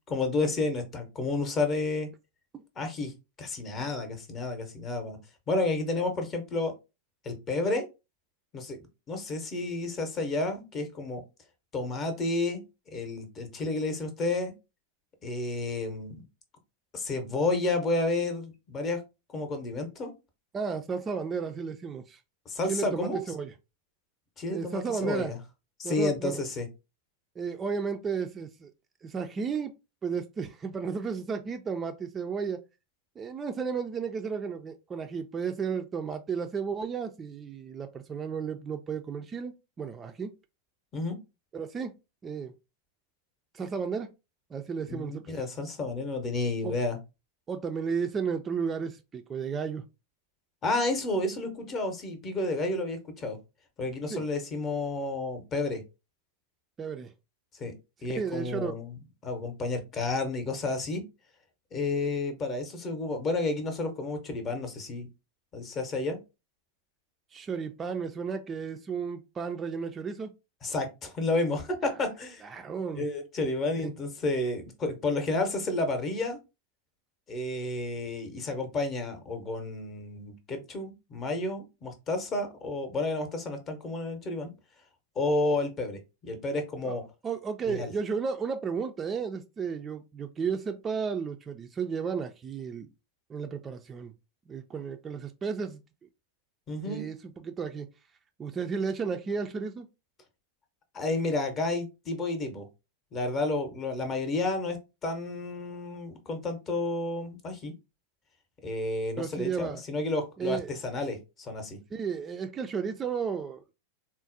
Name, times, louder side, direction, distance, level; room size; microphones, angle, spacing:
voice 1, 0.1-2.1 2.8-3.1 3.4-5.2 5.5-6.7 7.2-7.9 8.5-8.8 9.1-11.2 11.7-12.6 12.9-14.5 15.2-16.2 16.9-19.0 19.3-20.1 22.5-23.2 24.4-25.4 25.8-26.7 40.9-41.2 44.9-47.0 50.6-53.4 53.8-55.8 57.5-57.7 58.0-61.0 61.7-65.1 65.5-66.2 70.6-72.4 72.9-76.4 77.3-84.5 85.2-87.0 87.7-87.9 96.7-97.0 100.9-102.7 103.1-107.7 108.6-111.8, left 2 dB, 25° left, 0.8 m, -31 dB
voice 2, 20.5-22.2 22.7-23.5 24.5-25.3 25.8-26.4 27.4-28.7 29.0-29.7 30.0-32.6 33.2-40.3 41.5-42.5 43.5-44.1 44.5-45.4 46.6-46.7 47.5-49.8 54.1-54.2 56.8-57.1 58.2-58.7 67.3-70.3 71.8-71.9 72.4-73.1 73.8-73.9 86.8-87.0 87.2-92.9 93.3-94.1 94.5-95.8 96.8-97.9 98.4-99.9 109.2-109.8 110.4-110.7 111.9-113.7, right 6 dB, 20° right, 0.3 m, -33 dB
3.9 x 2.0 x 2.6 m
figure-of-eight pair, 90°, 0 cm